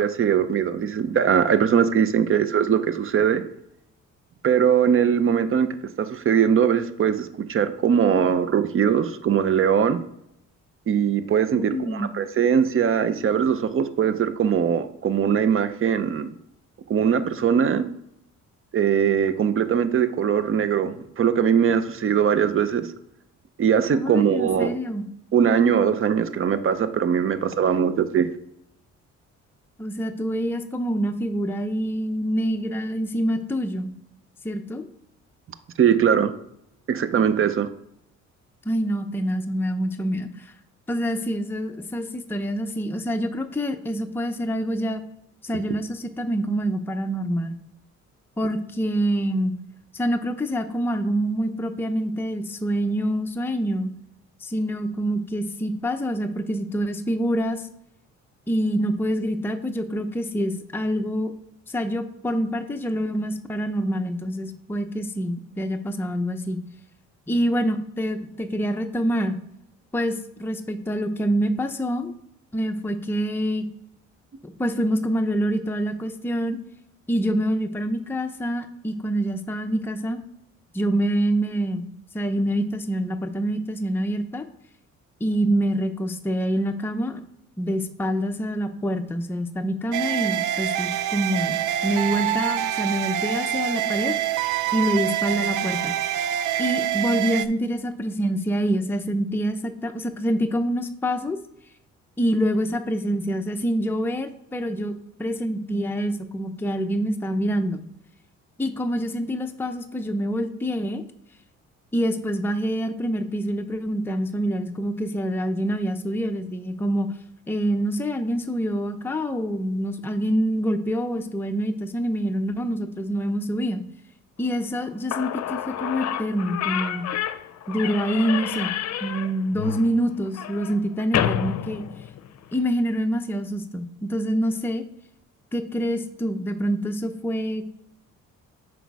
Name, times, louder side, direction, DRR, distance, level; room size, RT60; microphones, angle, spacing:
voice 1, 0.0-3.4 4.4-10.0 10.9-16.3 16.9-17.8 18.7-22.9 23.6-24.7 25.3-28.3 35.8-36.3 36.9-37.7, right 8 dB, 45° right, 12 dB, 0.7 m, -21 dB
voice 2, 11.5-12.1 23.9-25.0 29.8-33.9 34.4-34.9 38.6-40.5 40.9-45.0 45.4-47.6 48.4-49.5 49.9-53.9 54.4-57.7 58.5-61.3 61.7-66.6 67.3-69.4 69.9-72.1 72.5-73.7 74.4-76.6 77.1-80.2 80.7-81.9 82.1-84.5 85.2-87.2 87.6-94.1 94.7-96.2 96.6-101.4 102.2-107.8 108.6-111.0 111.9-117.1 117.5-123.8 124.4-127.0 127.7-128.7 129.0-131.8 132.5-134.8 135.5-137.7, equal, 5° left, 5 dB, 0.6 m, -26 dB
sound 1, 89.9-97.5, right 11 dB, 80° right, 0.5 m, -26 dB
Slam / Squeak, 124.8-124.9 125.1-132.6, left 10 dB, 60° left, 0.6 m, -29 dB
6.2 x 4.7 x 4.7 m, 0.77 s
cardioid pair, 90°, 30 cm